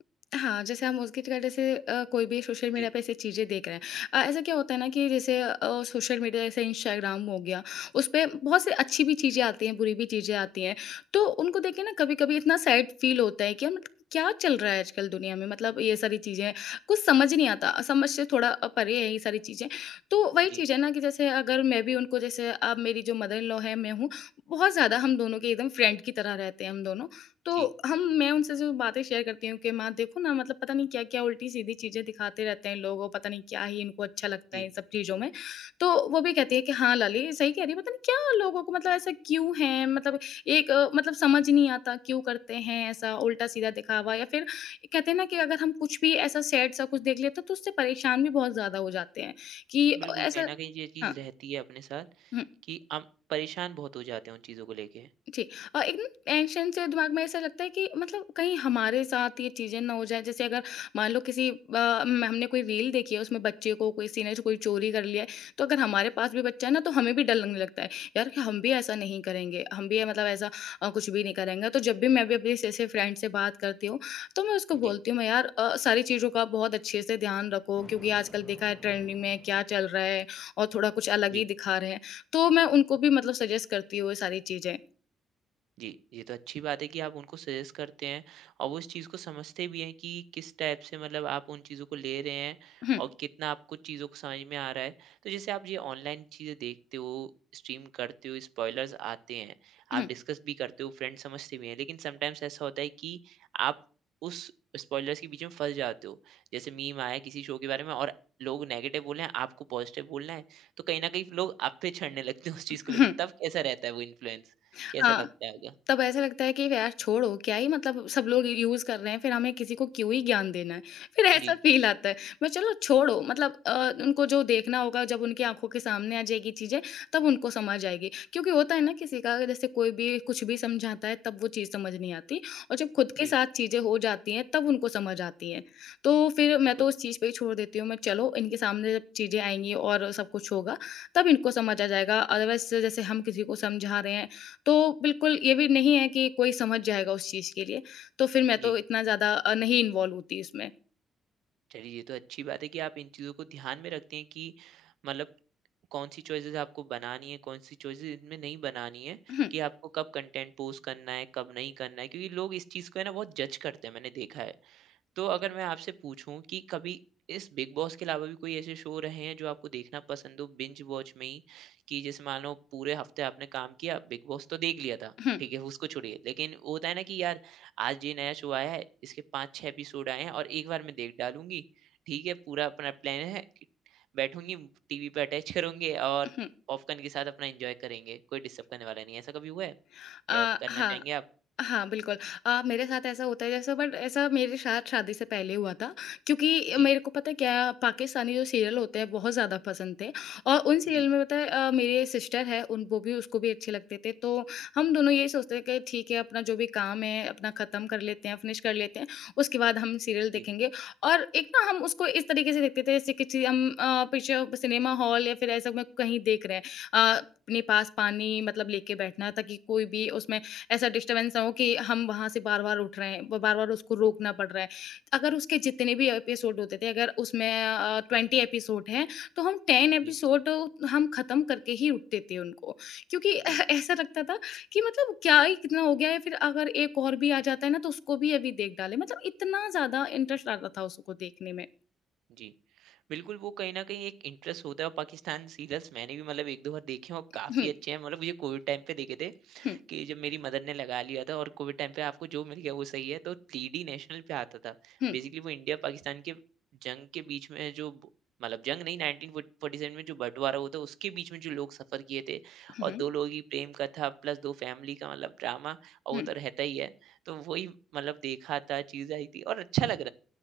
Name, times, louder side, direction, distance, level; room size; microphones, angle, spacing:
voice 1, 0.3-13.8 14.1-50.5 51.0-51.2 52.3-52.4 55.3-84.8 92.8-93.0 99.9-100.1 112.9-113.1 114.8-115.3 115.9-150.7 159.3-159.5 175.2-175.4 186.4-186.5 190.0-191.0 191.6-241.7 247.5-247.7 249.6-249.8 255.0-255.2 262.9-263.0 266.1-266.3, left 10 dB, 75° left, 0.6 m, -28 dB
voice 2, 50.0-52.3 52.7-55.1 74.7-74.9 81.3-81.4 85.8-103.8 104.2-108.1 108.4-114.4 114.9-115.7 121.4-121.5 133.2-133.3 148.6-148.7 151.7-155.3 155.9-167.0 167.3-175.1 175.4-181.6 182.1-183.4 183.9-186.3 186.7-189.8 190.3-191.2 196.8-196.9 200.9-201.0 210.3-210.4 233.4-233.6 242.4-242.5 242.8-256.4 256.8-258.0 258.4-270.1, right 12 dB, 85° right, 0.6 m, -36 dB
Thunder, 77.8-80.3, left 1 dB, 10° left, 1.4 m, -52 dB
10.0 x 8.0 x 6.1 m
cardioid pair, 90°, 0 cm